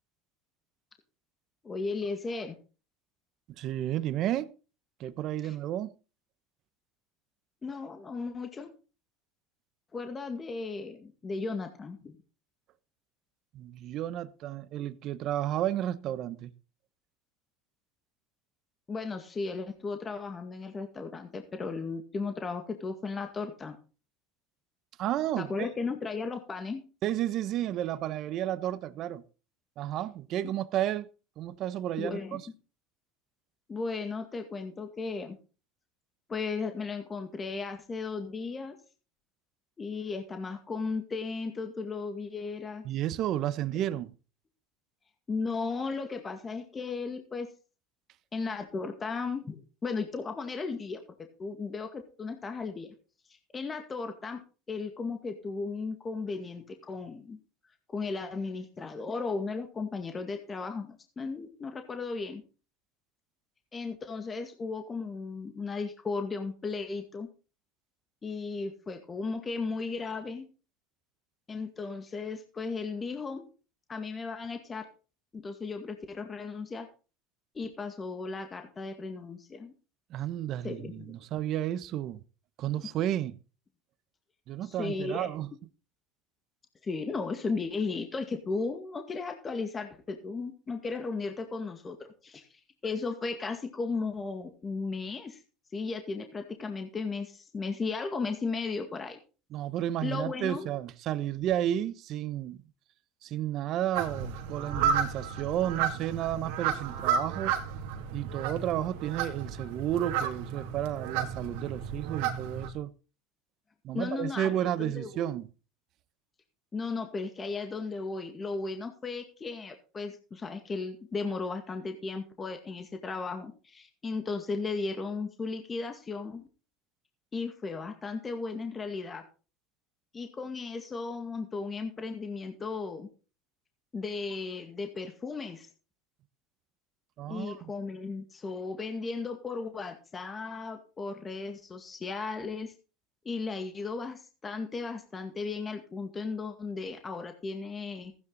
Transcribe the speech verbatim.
Oye, Eliezer, Sí, dime, ¿qué hay por ahí de nuevo? no, no mucho. ¿Recuerdas de, de Jonathan? Jonathan, el que trabajaba en el restaurante. Bueno, sí, él estuvo trabajando en el restaurante, pero el último trabajo que tuvo fue en la torta. Ah, ¿Te ok. acuerdas que nos traía los panes? Sí, sí, sí, sí, el de la panadería de la torta, claro. Ajá, ¿qué? ¿Cómo está él? ¿Cómo está eso por allá el Bueno, negocio? bueno, te cuento que pues me lo encontré hace dos días y está más contento, tú lo Y vieras. eso lo ascendieron. No, lo que pasa es que él, pues, en la torta, bueno, y te voy a poner el día, porque tú veo que tú no estás al día. En la torta, él como que tuvo un inconveniente con, con el administrador o uno de los compañeros de trabajo, no, no- no recuerdo bien. Entonces hubo como un- una discordia, un pleito, y fue como que muy grave. Entonces, pues él dijo, a mí me van a echar, entonces yo prefiero renunciar y pasó la carta de renuncia. Ándale, Sí, no sabía eso. ¿Cuándo fue? Yo no estaba sí, enterado. sí, no, eso es viejito, es que tú no quieres actualizarte, tú no quieres reunirte con nosotros. Eso fue casi como un mes, sí, ya tiene prácticamente mes, mes y algo, mes y medio por ahí. No, pero Lo imagínate, o bueno, sea, salir de ahí sin, sin nada o con la indemnización, no sé, nada más, pero sin trabajo. Y todo trabajo tiene el seguro, que eso es para la salud de los hijos y todo eso. No me no, no, no, parece allá buena es donde voy. decisión. No, no, pero es que allá es donde voy. Lo bueno fue que, pues, tú sabes que él demoró bastante tiempo en ese trabajo. Entonces le dieron su liquidación y fue bastante buena en realidad. Y con eso montó un emprendimiento de, de perfumes y Ah, comenzó vendiendo por WhatsApp, por redes sociales y le ha ido bastante, bastante bien al punto en donde ahora tiene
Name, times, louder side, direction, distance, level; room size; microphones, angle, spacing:
voice 1, 1.6-2.6 5.4-5.6 7.6-8.7 9.9-12.2 18.9-23.8 25.4-26.8 32.0-32.4 33.7-35.4 36.3-38.8 39.8-42.9 45.3-47.5 48.3-49.6 49.8-51.0 51.4-52.9 53.3-54.4 54.7-57.4 57.9-62.4 63.7-67.3 68.2-70.4 71.5-73.4 73.9-74.9 75.3-76.9 77.5-79.7 80.6-81.1 84.6-85.3 86.8-95.4 95.7-99.2 100.0-100.7 113.9-115.1 116.7-126.5 127.3-129.2 130.1-133.1 133.9-135.7 137.3-142.7 143.3-148.1, left 4 dB, 25° left, 2.0 m, -35 dB
voice 2, 3.6-4.5 5.0-5.9 13.5-16.5 25.0-25.7 27.0-29.2 29.8-31.1 31.4-32.4 42.8-44.1 80.1-82.2 82.6-83.4 84.5-85.5 99.5-102.6 103.2-107.6 108.1-112.9 113.8-115.5 137.2-137.7, right 12 dB, 50° right, 1.1 m, -32 dB
sound 1, 103.9-112.7, right 7 dB, 75° right, 2.6 m, -32 dB
15.0 x 9.7 x 4.0 m
supercardioid pair, 100°, 0 cm